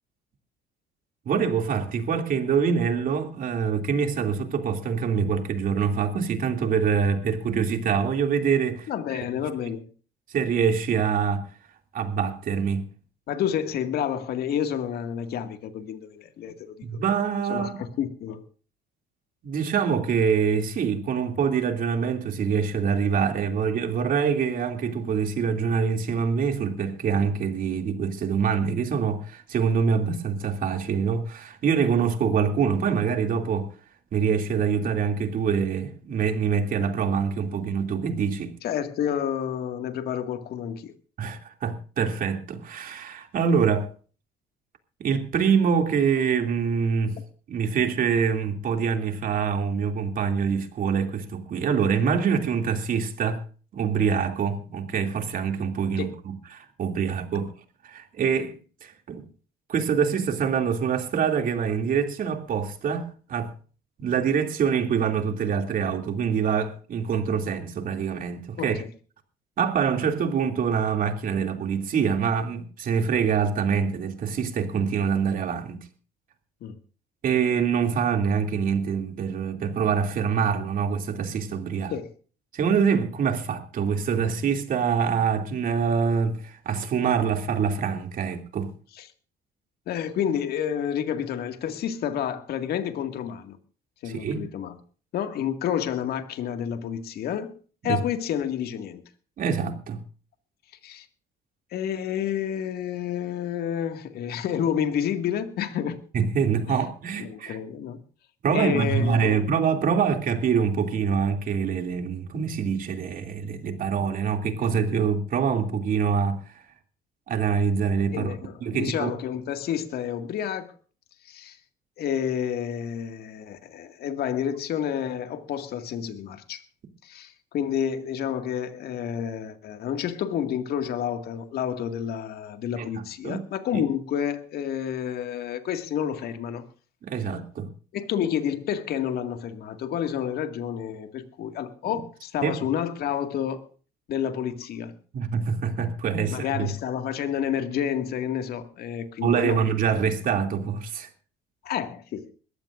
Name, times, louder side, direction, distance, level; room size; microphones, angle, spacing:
voice 1, 1.3-8.9 10.3-11.4 11.9-12.8 16.8-17.8 19.4-33.7 34.1-38.5 41.2-43.9 45.0-47.2 47.5-53.4 53.7-57.5 57.8-58.5 58.8-59.3 59.7-63.5 64.0-68.8 69.6-75.8 77.2-81.9 82.5-88.7 94.0-94.4 97.8-98.0 99.4-100.0 106.1-107.6 108.4-116.4 117.3-118.3 118.6-119.1 132.8-132.9 133.2-133.4 133.7-133.8 137.0-137.7 142.4-142.5 145.1-146.7 149.2-151.1, right 6 dB, 55° right, 2.6 m, -25 dB
voice 2, 8.9-9.9 13.3-16.8 17.5-18.4 38.6-40.9 56.0-56.1 68.6-68.9 76.6-76.8 81.9-82.1 89.0-89.1 89.9-93.6 94.0-94.8 95.1-97.5 97.8-99.0 100.8-101.1 101.7-106.0 106.7-106.8 107.2-108.0 108.5-109.5 118.1-120.7 121.2-121.6 122.0-126.6 127.0-136.6 137.9-143.6 144.1-144.9 146.3-149.6 151.6-152.3, left 9 dB, 70° left, 2.0 m, -29 dB
21.5 x 15.0 x 2.6 m
cardioid pair, 110°, 17 cm